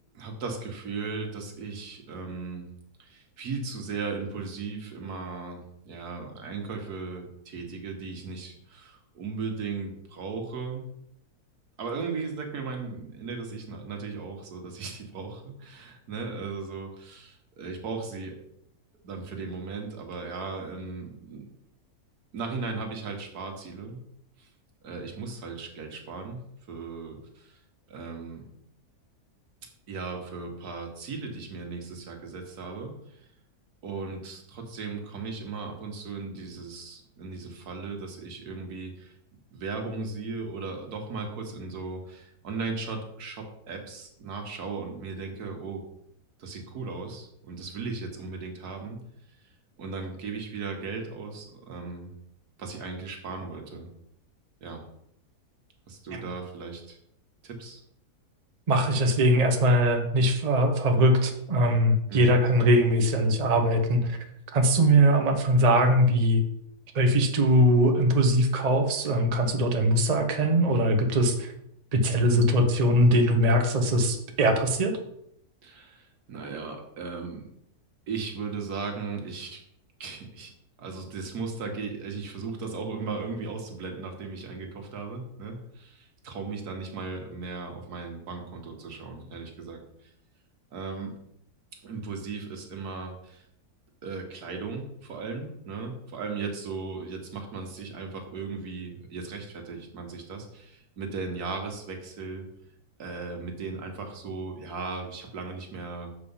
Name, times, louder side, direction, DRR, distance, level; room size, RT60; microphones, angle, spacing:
voice 1, 0.1-2.7 3.0-5.6 5.9-10.8 11.8-18.4 19.0-21.4 22.3-24.0 24.4-24.5 24.8-26.4 26.7-27.6 27.9-28.5 29.9-33.2 33.8-39.1 39.5-45.8 46.4-49.0 49.8-52.1 52.6-53.9 54.6-54.8 55.9-57.0 57.4-57.8 62.1-62.4 75.6-77.5 78.1-79.6 80.0-80.5 80.8-90.1 90.7-91.2 91.8-93.4 94.0-102.5 103.0-106.1, right 4 dB, 85° right, 3 dB, 1.8 m, -37 dB
voice 2, 58.7-64.2 64.5-66.4 66.9-71.5 71.9-74.9, equal, 30° right, 4 dB, 0.9 m, -21 dB
6.9 x 4.9 x 5.5 m, 0.75 s
omnidirectional pair, 1.6 m